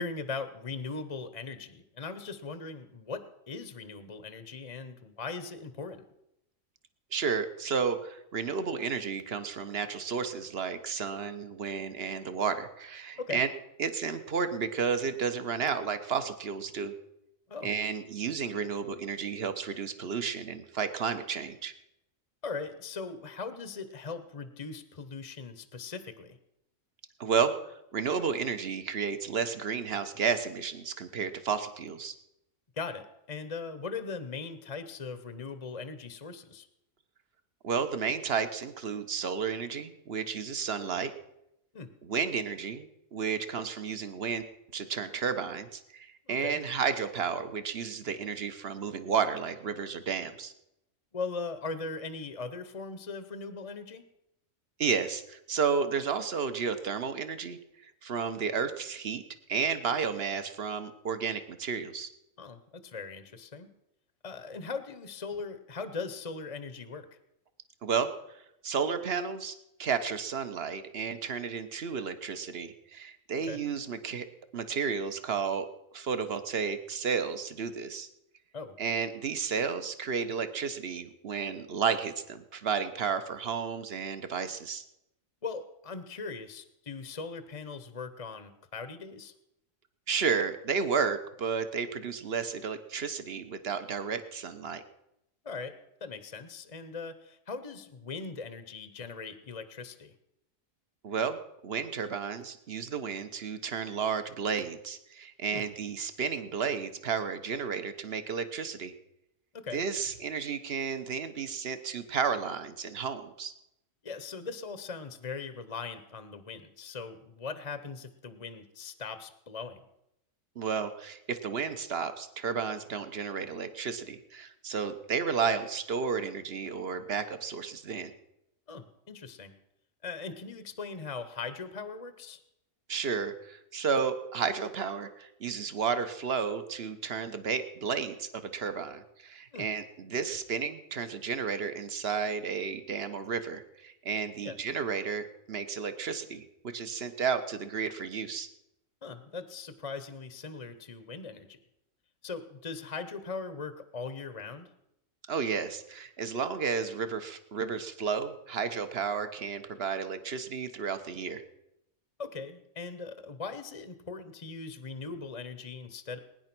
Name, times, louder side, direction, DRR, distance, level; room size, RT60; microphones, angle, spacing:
voice 1, 0.0-6.1 13.2-13.4 17.5-17.7 22.4-26.4 32.8-36.7 41.7-41.9 46.3-46.6 51.1-54.1 62.4-63.7 64.2-67.2 73.3-73.6 78.5-78.8 85.4-89.3 95.4-95.8 96.0-100.1 105.5-105.7 109.5-109.8 114.0-119.8 128.7-129.5 130.0-132.4 139.5-139.7 144.4-144.6 149.0-151.6 152.2-154.7 162.2-166.2, left 4 dB, 30° left, 11 dB, 0.9 m, -40 dB
voice 2, 7.1-13.5 13.8-16.9 17.6-21.7 27.2-32.1 37.6-41.1 42.0-44.4 44.7-50.5 54.8-59.2 59.5-62.1 67.8-68.1 68.6-74.3 74.5-75.7 75.9-78.1 78.8-84.8 90.1-94.8 101.0-108.9 109.7-113.5 120.6-128.1 132.9-148.5 155.3-161.4, right 6 dB, 50° right, 10 dB, 1.3 m, -32 dB
20.0 x 10.0 x 6.1 m, 0.85 s
omnidirectional pair, 1.4 m